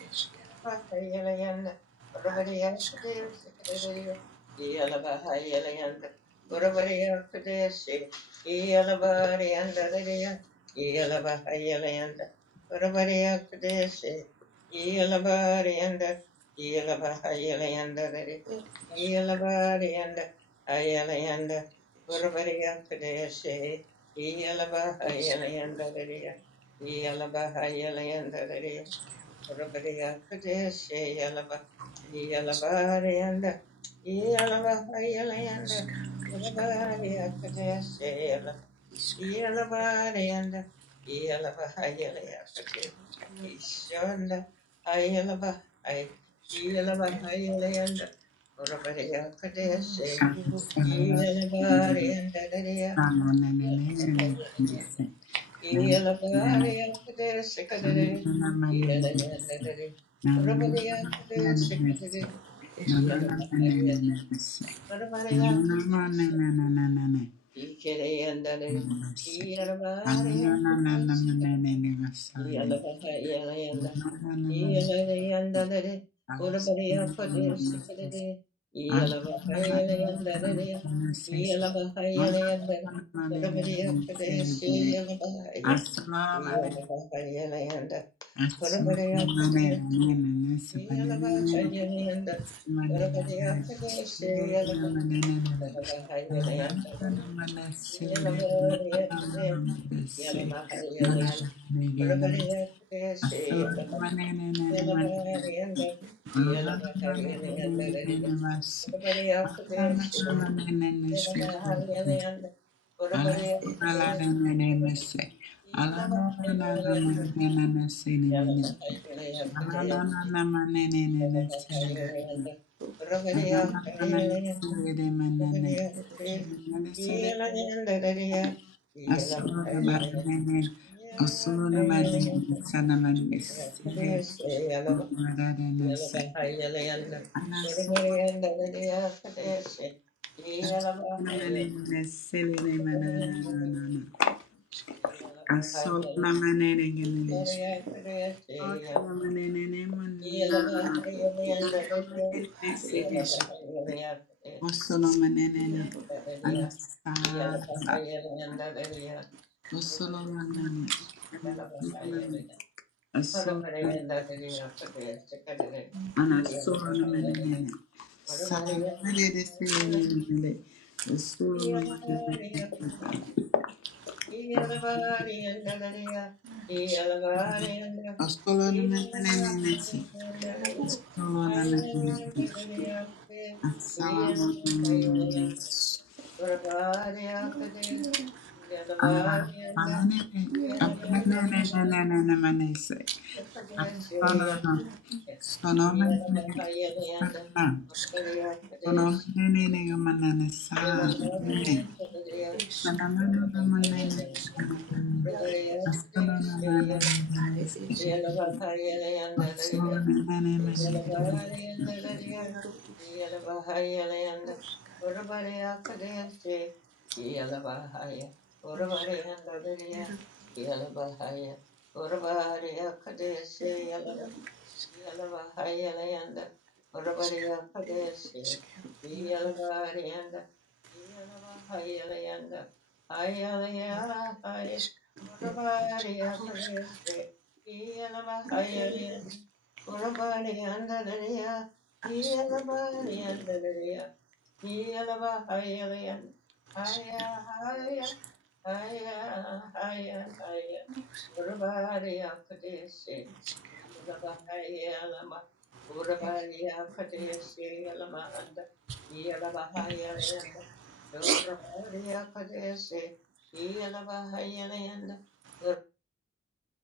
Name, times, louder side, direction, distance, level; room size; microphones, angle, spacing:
voice 1, 0.0-0.7 2.0-2.4 2.8-3.4 3.6-4.7 6.5-6.6 14.7-14.9 18.5-19.1 22.1-22.2 25.0-25.3 25.6-25.7 26.8-27.1 28.9-29.6 31.8-32.2 32.5-32.6 35.4-38.5 38.9-39.3 42.5-43.9 46.5-47.2 47.6-47.8 49.6-50.6 54.1-54.3 54.7-54.8 55.3-55.7 57.7-57.8 62.4-63.0 64.6-64.9 91.5-91.9 95.2-95.3 98.1-98.2 101.0-101.4 103.6-103.8 106.0-106.4 109.7-110.2 111.2-111.5 113.6-113.8 117.0-117.2 119.3-119.4 121.7-122.1 122.9-123.0 123.6-123.8 125.9-126.4 129.7-129.9 133.4-133.5 133.8-134.2 137.0-137.1 137.4-137.7 140.6-140.7 144.7-144.8 147.0-147.1 147.4-147.9 151.1-151.9 152.3-153.4 155.6-156.0 159.3-159.8 160.5-161.5 164.5-165.1 165.9-166.1 169.0-169.2 169.7-169.8 171.0-171.1 172.8-173.1 174.1-174.2 176.4-177.0 179.6-179.9 180.2-181.0 182.4-183.2 183.5-183.8 184.7-184.8 186.4-186.5 187.4-188.9 190.5-190.9 191.2-191.3 193.1-194.0 194.7-195.0 195.5-195.7 197.9-198.4 200.9-201.1 201.4-201.8 202.3-202.9 204.0-204.1 204.3-205.0 205.3-205.5 207.0-208.0 210.6-211.4 212.4-213.4 214.5-215.0 217.1-217.3 218.7-219.2 219.9-220.7 223.6-225.3 227.2-227.5 227.9-228.0 228.4-229.3 231.0-231.7 233.9-234.0 234.7-234.9 235.2-235.9 236.2-237.2 238.4-239.0 239.8-240.1 242.0-242.6 243.0-243.4 244.6-244.7 246.7-247.3 248.0-248.1 250.3-250.4 251.1-251.4 253.3-254.4 255.7-256.3 257.2-257.4 258.3-258.5 258.9-259.3 259.8-261.5 261.9-262.1 263.5-263.8 265.5-265.7, right 7 dB, 60° right, 0.3 m, -39 dB
voice 2, 0.6-1.7 2.1-3.3 3.6-4.2 4.6-6.1 6.5-10.4 10.8-12.3 12.7-14.2 14.7-16.2 16.6-18.4 18.9-20.3 20.7-21.6 22.1-23.8 24.2-26.3 26.8-28.8 29.5-31.6 32.1-33.6 34.0-35.8 36.3-38.5 39.2-40.6 41.1-42.4 42.7-42.9 43.4-44.4 44.8-45.6 45.8-46.1 46.5-48.1 48.6-50.2 50.8-53.0 53.6-53.8 54.2-54.5 55.6-58.2 58.7-59.9 60.4-61.0 61.3-62.3 62.9-63.3 63.6-63.9 64.9-65.6 66.1-66.3 67.6-68.8 69.3-70.5 70.9-71.2 72.4-73.9 74.5-76.0 76.4-78.4 78.7-80.8 81.3-82.9 83.3-85.8 86.3-88.3 88.6-89.8 90.7-92.4 92.9-94.9 95.6-97.2 97.9-99.6 100.2-101.4 102.0-102.7 102.9-103.9 104.7-105.9 106.4-108.2 108.9-110.3 111.1-112.5 113.0-113.6 113.9-114.2 115.7-117.3 118.3-120.0 121.2-122.6 123.0-124.6 125.4-125.9 126.2-126.5 127.0-128.5 129.0-130.2 131.0-132.4 133.5-135.0 135.8-137.2 137.6-139.9 140.4-141.7 142.9-143.8 145.2-146.3 147.3-149.0 150.2-152.4 152.9-154.2 154.4-154.6 156.1-156.7 157.2-159.2 159.8-160.4 161.4-162.4 163.3-165.8 166.4-167.6 168.3-169.0 169.8-170.0 171.6-173.2 174.3-176.3 176.7-178.2 178.7-181.0 181.4-183.6 184.0-184.5 184.8-185.5 186.4-188.0 188.7-190.0 190.6-191.5 193.5-194.6 195.3-195.4 195.8-197.4 198.1-198.6 198.8-199.2 199.7-199.8 200.8-202.6 203.2-204.4 205.3-205.9 206.1-207.1 208.0-210.0 210.8-212.5 213.0-214.6 215.0-216.7 217.2-218.3 218.6-220.1 220.5-221.6 221.9-224.3 224.9-226.5 226.9-228.6 229.0-230.4 230.9-232.7 233.1-234.8 235.3-237.3 237.7-239.4 239.9-241.7 242.0-244.1 244.6-246.3 246.7-248.1 248.6-250.8 251.4-253.2 253.9-255.4 255.9-258.6 259.1-260.5 261.1-263.1 263.5-265.2 265.6-265.8, left 3 dB, 20° left, 0.4 m, -33 dB
voice 3, 50.2-51.2 51.7-52.1 53.0-55.1 55.7-56.0 56.3-56.8 57.8-59.3 59.6-59.7 60.2-61.9 62.2-62.3 62.9-64.6 65.3-67.3 68.7-69.4 70.0-72.8 73.8-74.9 76.3-78.1 78.9-79.1 79.4-80.1 80.3-81.7 82.1-82.5 82.9-84.9 85.6-86.8 88.4-91.7 92.7-95.9 96.3-98.8 99.1-102.5 103.2-105.5 105.8-105.9 106.3-112.2 113.1-113.5 113.8-119.0 119.5-122.1 122.4-122.5 123.3-125.8 126.3-127.3 128.4-128.5 129.1-130.7 131.2-134.4 134.9-136.2 137.3-138.0 140.6-140.7 141.2-144.4 145.0-145.2 145.5-147.5 148.6-151.0 151.6-153.3 153.9-154.0 154.6-155.9 156.4-156.7 157.1-158.0 159.7-160.9 161.4-162.5 163.1-164.0 166.2-167.8 168.3-170.6 171.1-173.7 174.1-174.2 174.5-174.7 177.3-177.7 178.2-180.4 180.8-182.9 183.6-186.4 189.0-189.5 189.8-190.5 190.8-193.4 193.8-193.9 194.2-194.8 195.1-196.7 197.2-197.8 198.8-202.2 202.8-204.2 204.6-205.5 205.9-208.4 209.4-211.4 211.8-212.3, left 6 dB, 85° left, 0.3 m, -29 dB
2.7 x 2.2 x 2.5 m
head